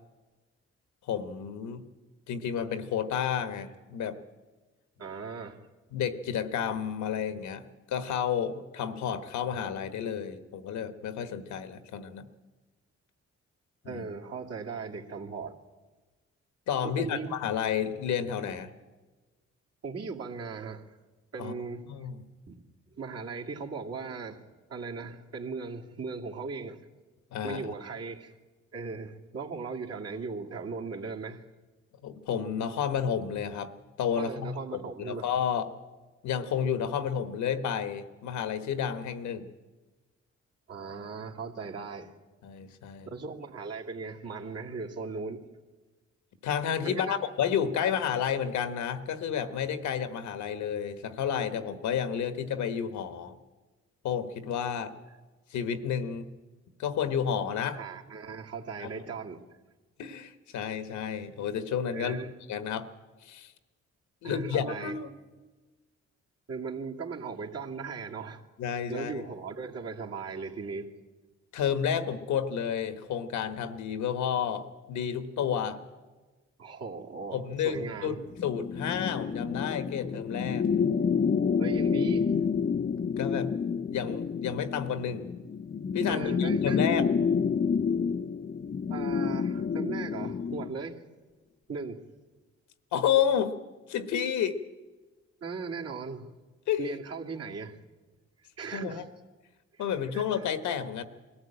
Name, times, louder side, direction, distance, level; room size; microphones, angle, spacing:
voice 1, 1.0-1.8 2.3-4.2 5.9-12.3 13.8-14.1 16.7-18.7 21.4-21.5 21.9-22.2 27.3-27.7 32.0-35.7 36.2-39.5 42.4-43.1 46.4-53.3 54.0-54.9 55.5-56.3 56.8-57.8 58.8-58.9 60.0-62.2 62.5-62.9 63.2-63.5 64.2-65.1 68.6-69.2 71.5-75.8 77.3-80.7 83.2-83.5 83.9-85.3 85.9-87.1 92.9-93.6 93.9-94.6 96.7-96.8 98.7-99.0 99.8-101.0, left 8 dB, 85° left, 1.3 m, -31 dB
voice 2, 5.0-5.6 13.8-15.5 16.8-17.3 19.8-20.8 21.3-21.9 22.5-22.6 23.0-24.4 24.7-26.8 27.4-28.3 28.7-31.4 34.2-35.3 40.7-42.1 43.1-45.5 46.8-47.2 57.7-59.4 61.9-62.3 64.2-64.9 66.5-68.4 68.9-70.9 76.6-78.2 81.6-82.3 86.1-86.8 88.9-91.0 91.7-92.0 95.4-96.3 96.8-97.8 98.6-99.1 100.1-100.2, right 4 dB, 60° right, 2.6 m, -38 dB
sound 1, 78.3-90.8, left 6 dB, 35° left, 0.6 m, -29 dB
21.5 x 14.5 x 8.8 m
cardioid pair, 60°, 29 cm